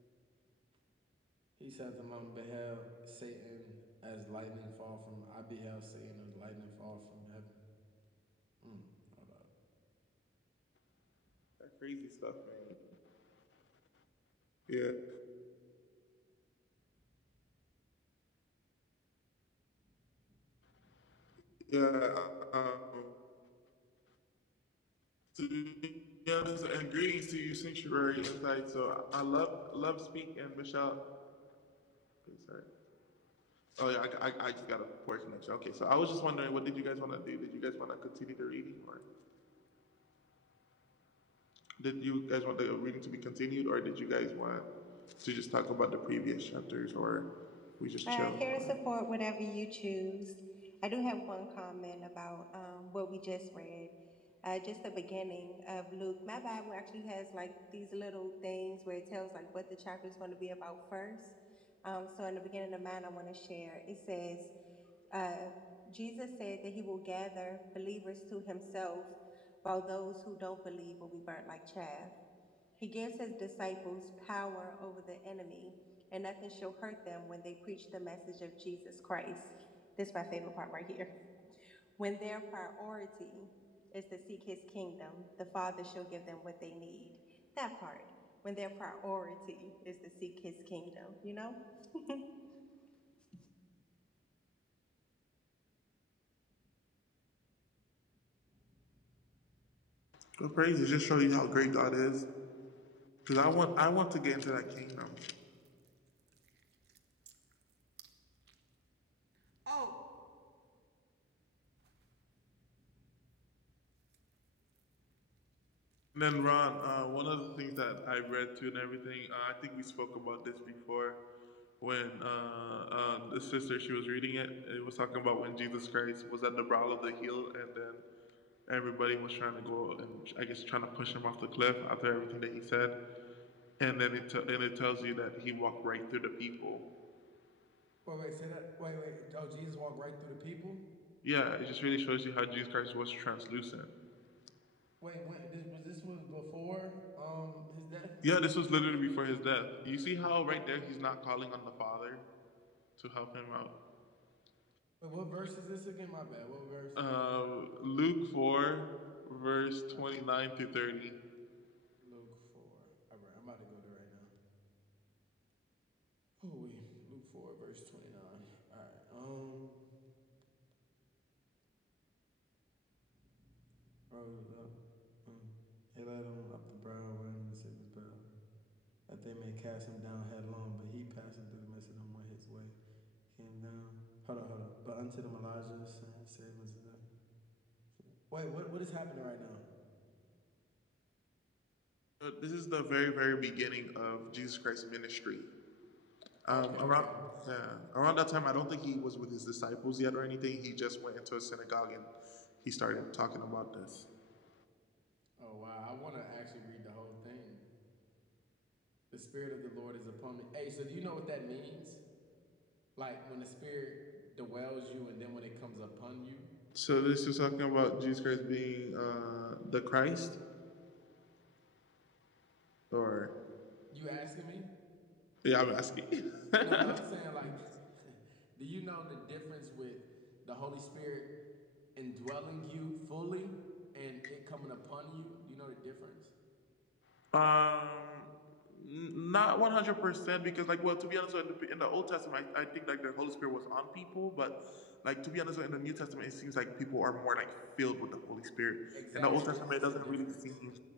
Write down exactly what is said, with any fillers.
He said to him, beheld Satan as lightning fall from, I beheld Satan as lightning fall from heaven. Mm, hold up. That crazy stuff, man. Yeah. Yeah, um, to be honest, and greetings to you, Sanctuary Insight. So I love love speaking, Michelle. Okay, sorry. Oh yeah, I, I, I just got a poor connection. Okay, so I was just wondering, what did you guys want to do? Did you guys want to continue the reading, or did you guys want the reading to be continued, or did you guys want to just talk about the previous chapters, or we just chill? Uh, here to support whatever you choose. I do have one comment about um, what we just read. Uh, just the beginning of Luke. My Bible actually has like these little things where it tells like what the chapter is going to be about first. Um, so in the beginning of mine, I want to share. It says, uh, Jesus said that he will gather believers to himself, while those who don't believe will be burnt like chaff. He gives his disciples power over the enemy, and nothing shall hurt them when they preach the message of Jesus Christ. This is my favorite part right here. When their priority is to seek his kingdom, the Father shall give them what they need. That part. When their priority is to seek his kingdom, you know? Go crazy, just show you how great God is. Because I want I want to get into that kingdom. Oh. And then Ron, uh, one of the things that I read too and everything, uh, I think we spoke about this before when uh, uh, the sister, she was reading it, it was talking about when Jesus Christ was at the brow of the hill, and then everybody was trying to go and I guess trying to push him off the cliff after everything that he said. And then it, t- and it tells you that he walked right through the people. Wait, wait, say that. Wait, wait. Oh, Jesus walked right through the people? Yeah, it just really shows you how Jesus Christ was translucent. Wait, wait, this was this was before um, his death? Yeah, this was literally before his death. You see how right there he's not calling on the Father to help him out? Wait, what verse is this again? My bad. What verse? Uh, Luke four, verse twenty-nine through thirty. Luke four. All right, I'm about to go there right now. Oh, wait. Luke four, verse twenty-nine. All right. Um. Rose up, um, he led him up the brow wherein the sick was bowed, that they may cast him down headlong, but he passing through the midst of them went his way, came down. Hold on, hold on. But unto them Elijah sent, said unto them. Wait, what what is happening right now? Uh, this is the very, very beginning of Jesus Christ's ministry. Um, around yeah, around that time, I don't think he was with his disciples yet or anything. He just went into a synagogue and he started talking about this. Oh, wow. I want to actually read the whole thing. The Spirit of the Lord is upon me. Hey, so do you know what that means? Like when the Spirit dwells you and then when it comes upon you? So this is talking about Jesus Christ being uh, the Christ? Or? You asking me? Yeah, I'm asking. No, I'm saying like, do you know the difference with the Holy Spirit indwelling you fully and it coming upon you? Do you know the difference? Um, not one hundred percent because, like, well, to be honest, in the Old Testament, I, I think like the Holy Spirit was on people, but like to be honest, in the New Testament, it seems like people are more like filled with the Holy Spirit. Exactly. In the Old Testament, it doesn't really seem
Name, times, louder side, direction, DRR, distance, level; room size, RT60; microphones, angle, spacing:
voice 1, 1.6-7.6 8.6-8.9 9.2-9.5 101.5-101.6 138.1-140.8 145.0-148.1 155.0-157.0 159.9-160.0 162.0-164.4 166.4-169.8 174.1-174.8 175.3-175.5 175.9-178.2 179.1-182.7 183.4-184.0 184.2-187.0 188.0-189.6 196.5-197.2 205.4-207.6 209.1-212.0 213.0-216.5 223.9-224.7 226.6-230.0 230.4-231.3 232.0-233.6 233.9-236.3 248.9-250.6, equal, 30° right, 5 dB, 1.3 m, -48 dB
voice 2, 11.6-12.8 14.7-15.0 21.7-23.1 25.4-25.9 26.3-31.0 32.3-32.6 33.8-39.0 41.8-44.6 45.2-47.3 47.8-48.3 100.4-102.2 103.3-105.3 116.1-121.1 121.8-128.0 128.7-132.9 133.8-136.8 141.2-143.9 148.2-152.2 153.0-153.7 157.0-158.9 159.3-161.1 192.2-195.4 196.4-197.1 197.5-202.1 202.7-204.0 216.7-220.3 222.9-223.3 225.4-226.9 237.3-238.3 238.7-244.5 245.0-247.5 247.8-248.8 249.1-250.8, left 4 dB, 90° left, 12 dB, 0.6 m, -35 dB
voice 3, 48.1-50.3 50.6-53.9 54.4-61.2 61.8-64.4 65.1-65.5 65.9-69.0 69.3-72.1 72.8-75.7 76.1-79.4 80.0-81.1 81.5-83.5 83.9-88.0 88.4-91.6 91.9-92.2 93.3-93.4, equal, 5° left, 7 dB, 0.9 m, -44 dB
sound 1, 103.7-110.9 111.2-118.4, right 2 dB, 65° right, 1.0 m, -53 dB
14.5 x 11.0 x 8.1 m, 2.1 s
head